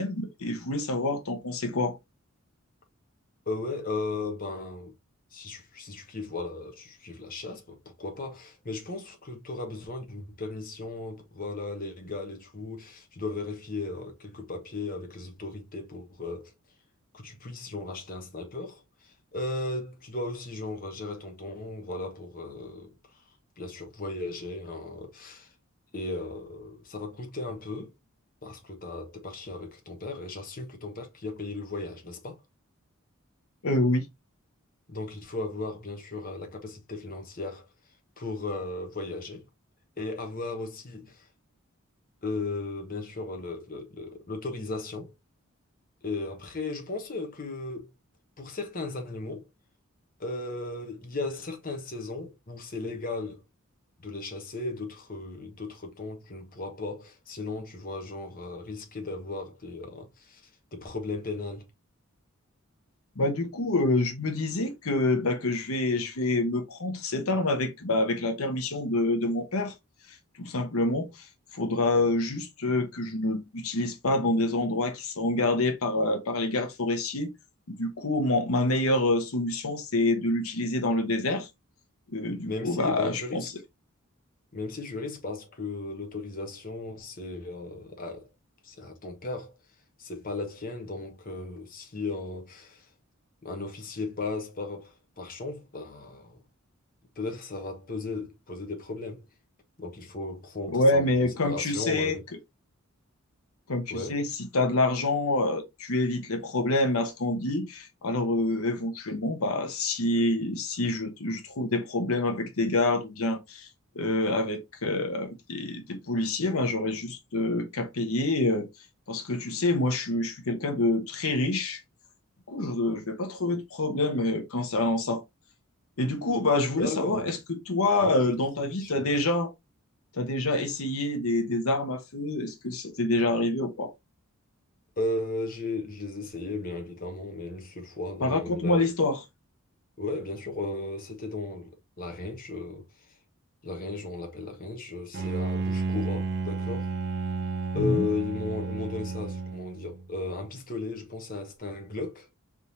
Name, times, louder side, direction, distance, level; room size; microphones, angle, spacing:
voice 1, 0.0-2.0 33.6-34.1 63.2-69.7 70.4-71.3 71.5-77.3 77.7-81.5 82.1-83.5 100.7-102.2 103.7-104.3 104.5-113.7 113.9-118.7 119.1-121.8 122.5-125.2 126.0-129.5 130.1-133.9 138.2-139.2 147.7-148.1, left 2 dB, 75° left, 0.9 m, -27 dB
voice 2, 3.5-4.9 5.3-16.5 17.1-22.9 23.6-25.5 25.9-27.9 28.4-32.4 34.9-37.6 38.2-39.4 40.0-41.3 42.2-45.1 46.0-47.9 48.4-49.5 50.2-53.4 54.0-61.7 82.5-83.5 84.5-88.3 88.6-89.5 90.0-92.8 93.4-96.4 97.2-99.2 99.8-101.1 101.4-102.2 103.9-104.2 126.8-127.3 128.0-129.1 135.0-139.1 140.0-141.7 142.0-142.9 143.6-146.9 147.7-152.3, left 3 dB, 40° left, 1.0 m, -36 dB
Bowed string instrument, 145.1-150.1, right 4 dB, 50° right, 0.6 m, -32 dB
4.4 x 3.6 x 2.7 m
head